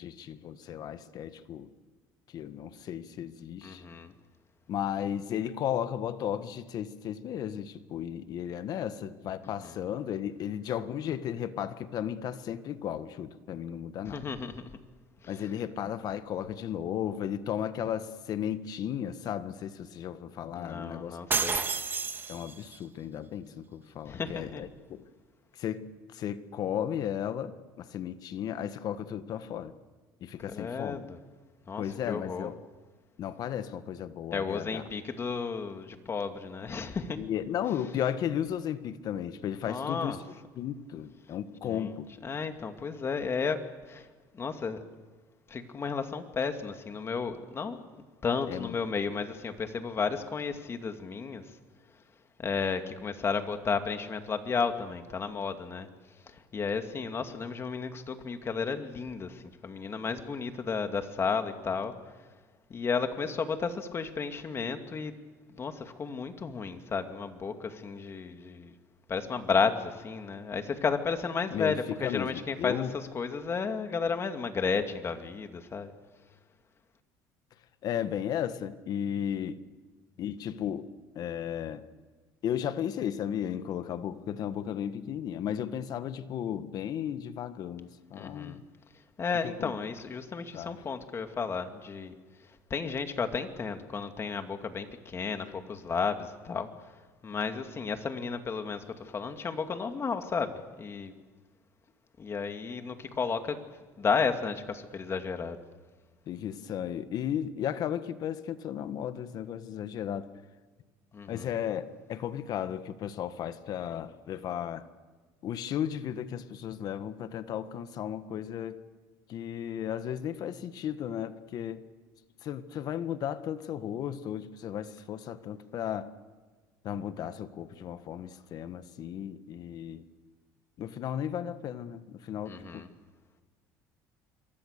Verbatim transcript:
de tipo, sei lá, estético, que eu não sei se existe. Uhum. Mas ele coloca botox de três em três meses, tipo, e, e ele é nessa, vai passando, ele, ele de algum jeito ele repara que pra mim tá sempre igual, juro, pra mim não muda nada. Mas ele repara, vai e coloca de novo, ele toma aquelas sementinhas, sabe? Não sei se você já ouviu falar, não, um negócio não sei. É um absurdo, ainda bem que você nunca ouviu falar. Que é, é, tipo, você, você come ela, uma sementinha, aí você coloca tudo pra fora e fica sem fome. Nossa, pois é, mas eu... Não parece uma coisa boa. É o Ozempic do... de pobre, né? E, não, o pior é que ele usa o Ozempic também. Tipo, ele faz Nossa. tudo isso junto. É um combo. É, então, pois é. é... Nossa, fica com uma relação péssima, assim, no meu... Não tanto é. no meu meio, mas assim, eu percebo várias conhecidas minhas é, que começaram a botar preenchimento labial também, tá na moda, né? E aí, assim, nossa, eu lembro de uma menina que estudou comigo, que ela era linda, assim, tipo, a menina mais bonita da, da sala e tal. E ela começou a botar essas coisas de preenchimento e, nossa, ficou muito ruim, sabe? Uma boca, assim, de... de... Parece uma Bratz, assim, né? Aí você fica até parecendo mais velha, porque geralmente quem faz essas coisas é a galera mais... Uma Gretchen da vida, sabe? É, bem essa. E, e tipo, é... eu já pensei, sabia, em colocar a boca, porque eu tenho uma boca bem pequenininha. Mas eu pensava, tipo, bem devagar, assim. Uhum. É, então, isso, justamente isso é um ponto que eu ia falar, de... Tem gente que eu até entendo, quando tem a boca bem pequena, poucos lábios e tal. Mas assim, essa menina, pelo menos que eu tô falando, tinha boca normal, sabe? E, e aí, no que coloca, dá essa, né, de ficar super exagerado. Fica estranho. E, e acaba que parece que entrou na moda esse negócio exagerado. Uhum. Mas é, é complicado o que o pessoal faz pra levar o estilo de vida que as pessoas levam pra tentar alcançar uma coisa que às vezes nem faz sentido, né? Porque... Você vai mudar tanto seu rosto, ou tipo, você vai se esforçar tanto para mudar seu corpo de uma forma extrema, assim, e no final nem vale a pena, né? No final, uhum. tipo,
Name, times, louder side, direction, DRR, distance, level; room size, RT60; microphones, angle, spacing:
voice 1, 0.0-1.7 2.3-3.8 4.7-14.2 15.3-21.2 22.3-25.1 25.5-25.8 26.1-29.8 30.2-31.0 31.8-32.6 33.2-34.8 37.2-40.2 40.5-42.1 48.5-48.8 71.5-73.0 77.8-79.6 80.2-80.9 81.1-81.8 82.4-88.6 89.4-89.8 90.5-90.9 95.5-95.6 106.3-110.3 111.3-114.8 115.4-118.8 119.3-121.8 122.4-126.1 126.8-130.0 130.8-132.8, left 9 dB, 55° left, 12 dB, 1.6 m, -35 dB
voice 2, 3.6-4.1 9.6-9.8 14.1-14.7 20.6-21.6 24.1-24.6 30.5-31.2 31.7-32.5 34.3-37.2 39.6-40.2 41.6-41.9 42.2-44.1 44.3-44.8 45.5-47.8 48.2-51.4 52.4-55.9 56.3-61.9 62.7-65.1 65.6-68.7 69.1-75.9 88.2-88.6 89.2-92.1 92.7-96.7 97.2-101.1 102.2-103.6 104.0-105.6 111.1-111.5 132.5-132.9, left 5 dB, 30° left, 7 dB, 2.5 m, -33 dB
sound 1, 21.3-22.8, right 5 dB, 25° right, 2.0 m, -30 dB
27.0 x 23.0 x 6.8 m, 1.4 s
supercardioid pair, 100°, 8 cm